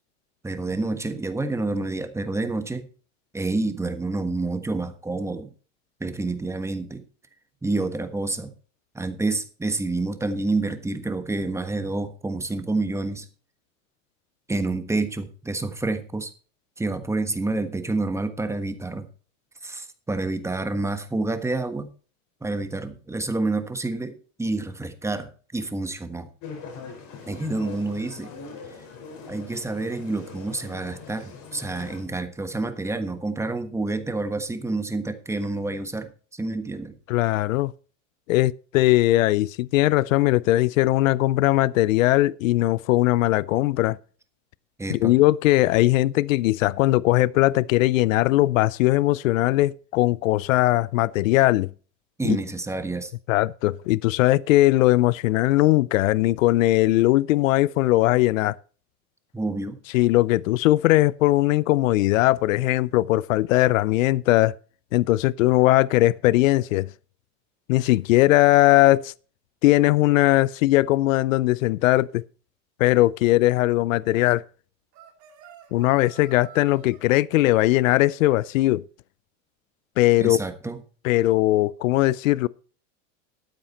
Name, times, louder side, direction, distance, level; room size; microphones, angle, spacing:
voice 1, 0.4-2.9 3.3-5.5 6.0-7.0 7.6-8.5 8.9-13.2 14.5-16.3 16.8-19.1 19.6-21.9 22.4-26.3 27.3-28.3 29.3-37.0 44.8-45.1 52.2-53.1 59.3-59.8 80.2-80.8, right 2 dB, 5° right, 1.3 m, -28 dB
sound 1, 26.4-32.0, left 5 dB, 50° left, 4.9 m, -41 dB
voice 2, 37.1-37.7 38.3-44.0 44.9-51.7 52.2-52.4 53.3-58.6 59.9-64.5 64.9-66.9 67.7-69.1 69.6-72.2 72.8-74.4 75.7-78.8 80.0-80.4 81.0-82.5, left 17 dB, 85° left, 0.6 m, -20 dB
Rooster crowing, 74.9-77.0, right 9 dB, 45° right, 3.1 m, -48 dB
13.0 x 8.7 x 4.2 m
supercardioid pair, 115°, 39 cm